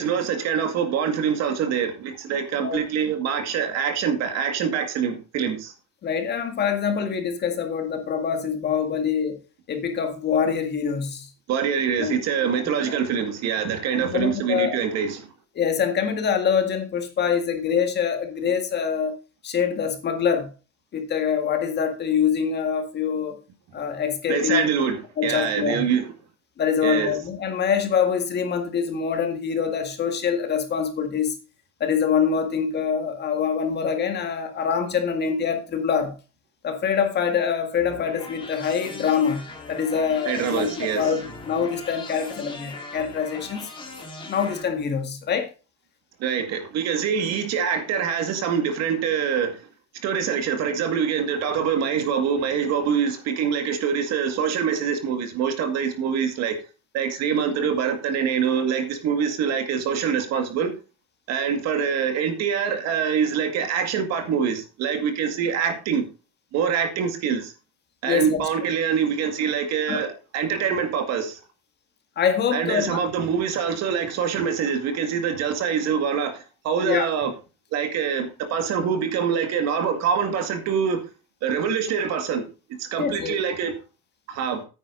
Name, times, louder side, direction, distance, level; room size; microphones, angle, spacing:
voice 1, 0.0-5.7 11.5-15.3 24.3-26.1 26.8-27.2 40.3-41.1 46.2-49.6 50.0-56.6 56.9-60.7 61.3-66.0 66.5-67.5 68.0-71.4 72.5-77.3 77.7-81.0 81.4-82.4 82.8-83.8 84.3-84.6, right 7 dB, 55° right, 2.1 m, -25 dB
voice 2, 6.0-9.4 9.7-11.3 12.0-12.1 12.9-13.0 13.9-14.8 15.6-19.1 19.4-20.5 20.9-23.4 23.7-24.7 25.2-25.8 26.6-31.3 31.8-36.1 36.6-39.4 39.7-43.7 44.3-45.5 68.1-68.4 69.9-70.0 72.2-73.0 76.8-77.1 83.0-83.4, left 7 dB, 35° left, 1.9 m, -24 dB
sound 1, 37.8-44.6, left 3 dB, 15° left, 2.4 m, -40 dB
9.6 x 9.2 x 3.9 m
cardioid pair, 175°, 31 cm